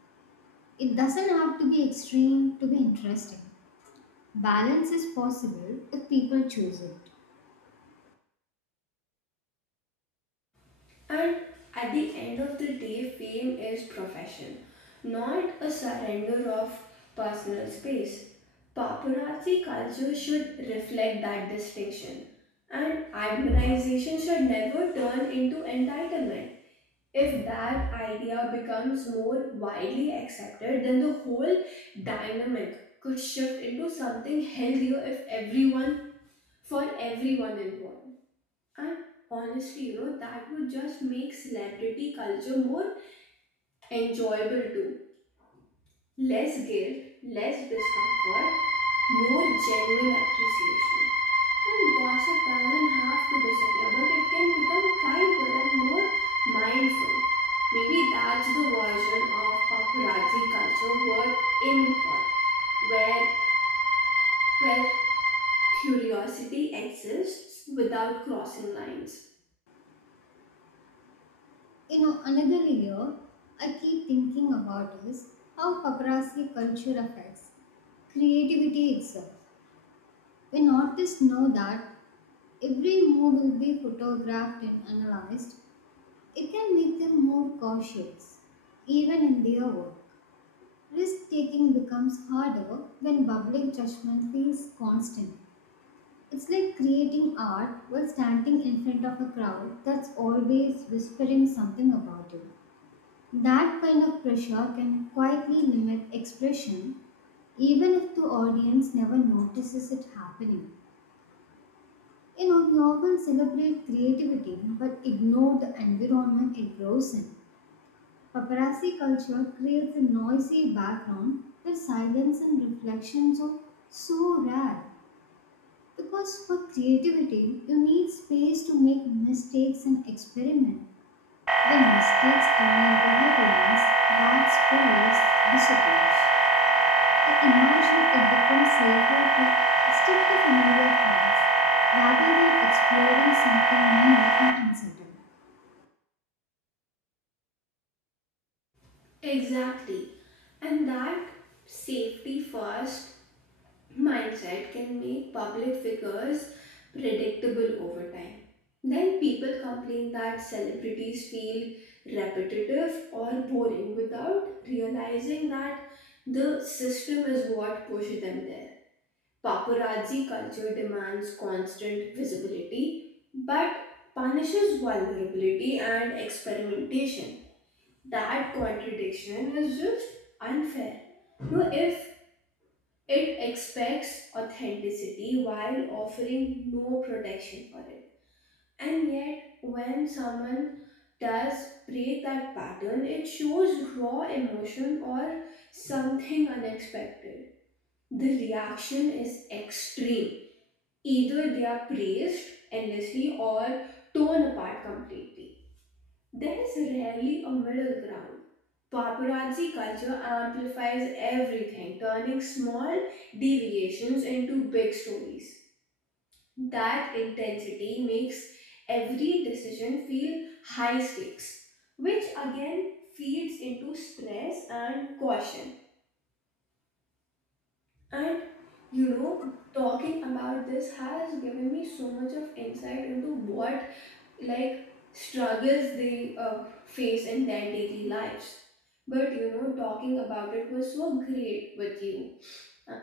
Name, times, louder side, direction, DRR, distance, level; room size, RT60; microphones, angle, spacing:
voice 1, 0.8-3.5 4.3-5.8 6.1-6.9 71.9-73.1 73.6-75.2 75.6-77.3 78.1-79.3 80.5-81.8 82.6-85.5 86.3-88.1 88.9-89.9 90.9-95.4 96.5-102.5 103.3-106.9 107.6-110.7 112.4-117.3 118.3-121.4 121.6-123.5 123.9-124.9 126.1-130.8 131.6-133.8 134.1-136.3 137.2-139.6 140.0-141.3 141.9-145.2, left 4 dB, 65° left, 5 dB, 0.5 m, -26 dB
voice 2, 11.1-11.5 11.7-18.2 18.8-22.2 22.7-26.5 27.1-32.7 33.0-36.0 36.7-38.0 38.7-39.0 39.3-43.2 43.9-45.0 46.2-48.6 49.1-51.1 51.6-57.2 57.7-62.2 62.8-63.3 64.6-64.9 65.7-69.2 149.2-150.1 150.6-151.3 151.7-153.0 153.9-158.4 158.8-168.7 169.4-172.9 173.3-173.8 174.2-177.3 178.1-180.1 180.4-181.1 181.4-182.0 183.1-188.0 188.8-189.4 189.6-190.7 191.2-197.4 198.1-200.3 201.0-202.4 202.7-205.5 206.3-208.4 208.9-215.5 216.6-221.5 222.0-225.7 228.1-228.5 228.9-229.4 229.7-234.8 235.1-238.5 239.1-242.9, left 1 dB, 10° left, -8 dB, 1.3 m, -30 dB
sound 1, 47.8-65.8, equal, 35° left, 1.3 m, -26 dB
sound 2, 131.5-144.5, right 2 dB, 10° right, 0.4 m, -21 dB
2.9 x 2.9 x 2.7 m, 0.72 s
figure-of-eight pair, 80°, 8 cm